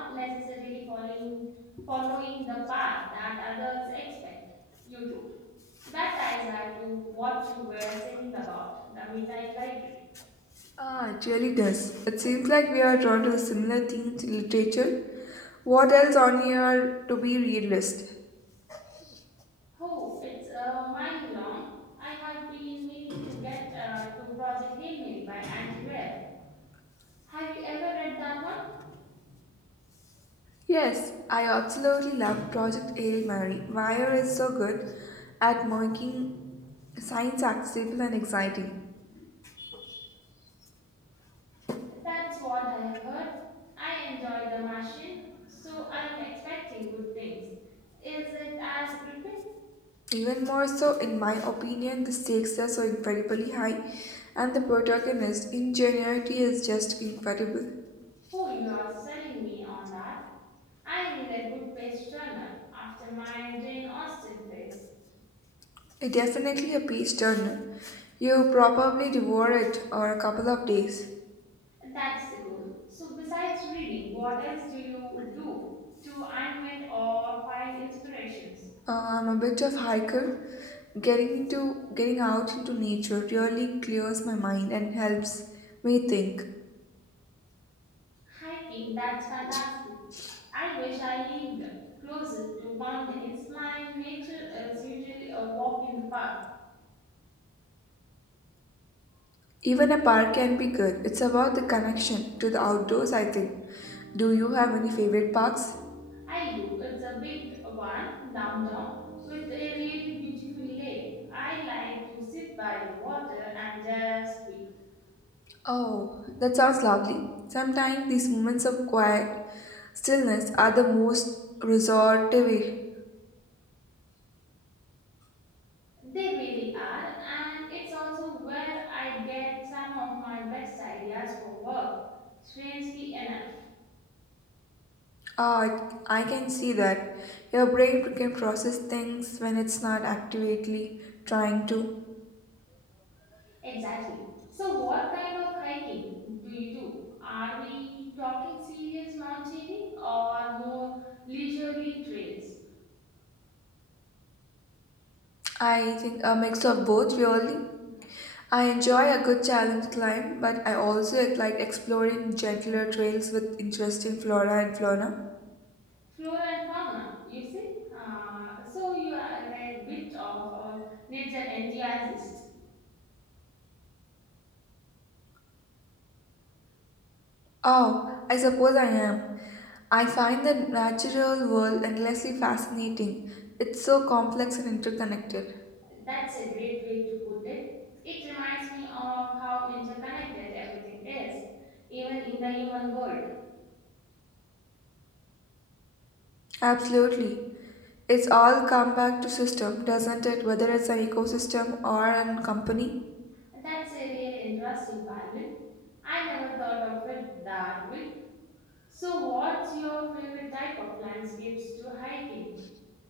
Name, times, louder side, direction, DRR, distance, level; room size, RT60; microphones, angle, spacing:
voice 1, 0.0-1.4 1.9-4.4 4.8-5.2 5.9-9.9 11.2-11.3 19.7-21.7 21.9-26.1 27.3-28.6 41.9-43.3 43.8-47.4 48.0-49.4 58.3-60.2 60.8-64.7 71.8-75.6 76.0-78.5 88.3-89.9 90.3-91.7 92.0-96.4 106.3-108.9 109.2-114.6 126.0-131.9 132.4-133.6 143.6-144.2 144.5-146.9 147.2-151.0 151.2-152.5 166.2-170.8 171.1-172.3 185.9-187.6 188.0-191.4 191.9-193.3 203.5-205.5 206.0-208.1 208.9-212.5, left 1 dB, 10° right, -12 dB, 3.8 m, -35 dB
voice 2, 10.8-14.9 15.2-18.1 18.7-19.2 30.7-31.0 31.3-36.2 37.0-38.7 39.6-40.1 41.7-41.8 50.1-57.7 66.0-71.1 78.9-85.4 85.8-86.3 89.5-89.6 90.1-90.4 99.6-105.7 115.6-117.2 117.5-119.2 119.5-121.2 121.6-122.7 135.4-135.7 136.1-140.9 141.3-141.9 155.6-157.6 158.1-165.1 177.6-185.4 196.6-197.3 198.1-202.9, left 1 dB, 15° left, 3 dB, 0.9 m, -26 dB
sound 1, 23.1-24.4 25.4-26.7 27.1-27.2 28.3-29.6 29.9-30.8 32.2-37.2 37.4-37.5 38.0-38.1 38.4-39.0, equal, 60° right, 3.5 m, -47 dB
sound 2, 99.7-111.5, right 1 dB, 30° right, 1.6 m, -47 dB
8.2 x 7.0 x 7.3 m, 1.2 s
head